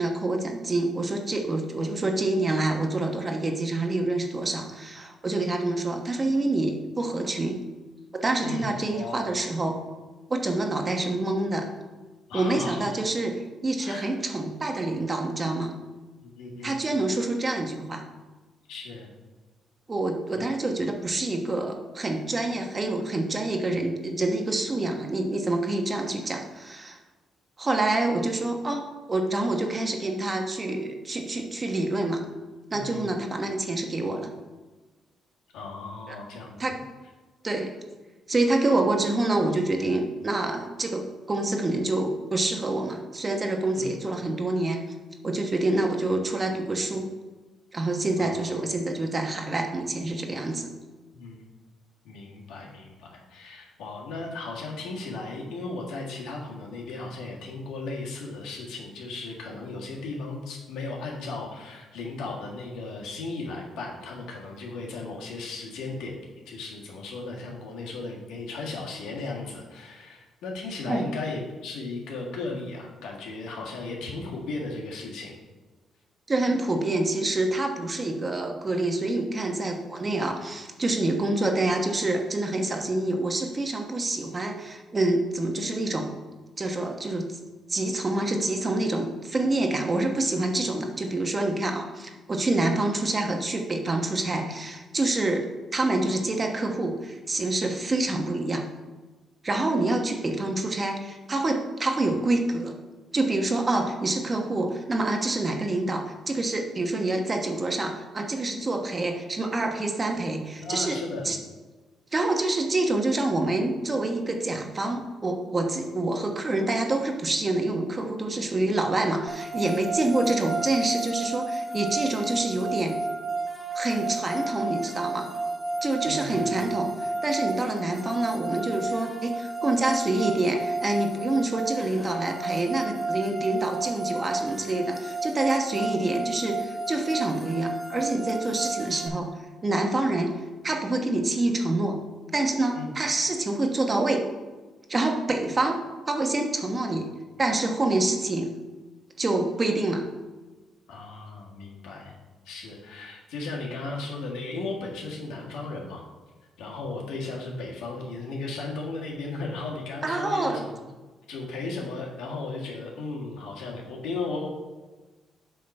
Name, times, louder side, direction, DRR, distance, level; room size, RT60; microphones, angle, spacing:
voice 1, 0.0-7.6 8.1-9.8 10.3-11.7 12.3-15.7 16.6-18.0 19.9-27.0 27.6-32.2 32.7-34.3 36.1-36.2 36.6-36.8 37.4-37.7 38.3-44.8 45.2-47.1 47.7-50.7 70.9-71.0 76.3-86.1 86.6-87.4 87.7-95.5 95.7-98.7 99.4-102.7 103.1-111.0 111.2-111.4 112.1-123.0 123.7-125.3 125.8-139.3 139.6-140.3 140.6-142.0 142.3-144.2 144.9-145.8 146.1-147.1 147.4-148.5 149.2-150.0 160.0-160.6, right 2 dB, 30° right, 3 dB, 1.1 m, -27 dB
voice 2, 8.9-9.3 12.3-12.9 13.8-14.1 16.2-16.8 18.7-19.1 20.3-20.4 32.7-33.1 35.5-36.8 43.7-43.9 48.2-48.5 51.1-51.4 52.0-66.2 66.4-75.3 110.6-111.3 126.0-126.4 142.7-142.9 150.9-152.1 152.4-156.0 156.6-160.8 161.3-164.5, left 3 dB, 85° left, -2 dB, 1.7 m, -36 dB
sound 1, 119.3-139.1, right 3 dB, ahead, 1.2 m, -32 dB
7.7 x 3.8 x 5.4 m, 1.2 s
cardioid pair, 90°, 0 cm